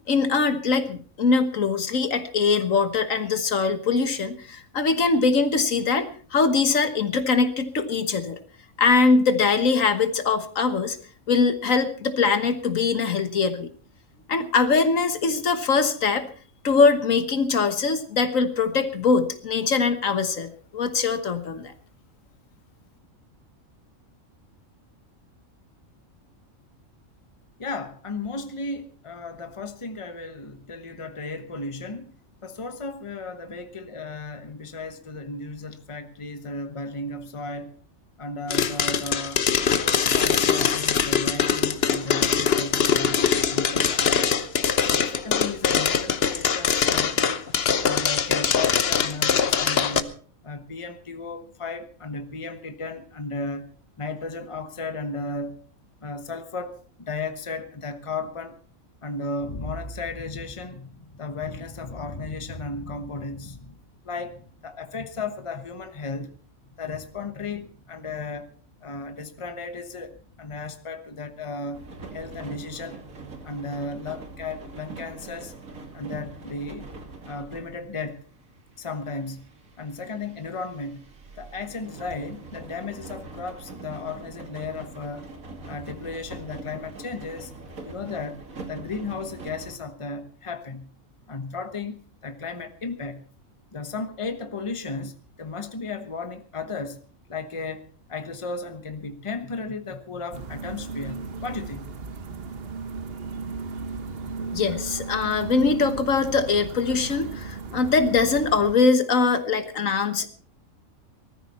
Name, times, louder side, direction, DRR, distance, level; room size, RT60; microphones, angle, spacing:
voice 1, 0.1-6.1 6.3-8.4 8.8-11.0 11.3-13.7 14.3-16.3 16.6-21.7 104.5-110.3, left 4 dB, 75° left, 9 dB, 1.7 m, -22 dB
voice 2, 27.6-32.1 32.4-37.8 38.2-39.5 39.7-44.2 44.8-47.5 47.8-50.2 50.4-53.7 54.0-55.6 56.0-58.6 59.0-63.8 64.0-66.3 66.7-68.5 68.8-73.0 73.4-75.5 75.9-76.9 77.3-78.2 78.8-79.4 79.8-81.0 81.4-85.3 85.7-87.5 87.8-88.4 88.7-90.9 91.3-93.2 93.7-97.0 97.3-101.9, left 3 dB, 25° left, 8 dB, 1.2 m, -35 dB
sound 1, 38.5-50.0, left 7 dB, 50° left, 1.1 m, -22 dB
sound 2, 71.7-78.2 78.7-89.8, right 3 dB, 85° right, 2.7 m, -43 dB
sound 3, 100.3-108.7, right 4 dB, 50° right, 1.1 m, -35 dB
20.0 x 13.5 x 4.3 m, 0.43 s
omnidirectional pair, 1.4 m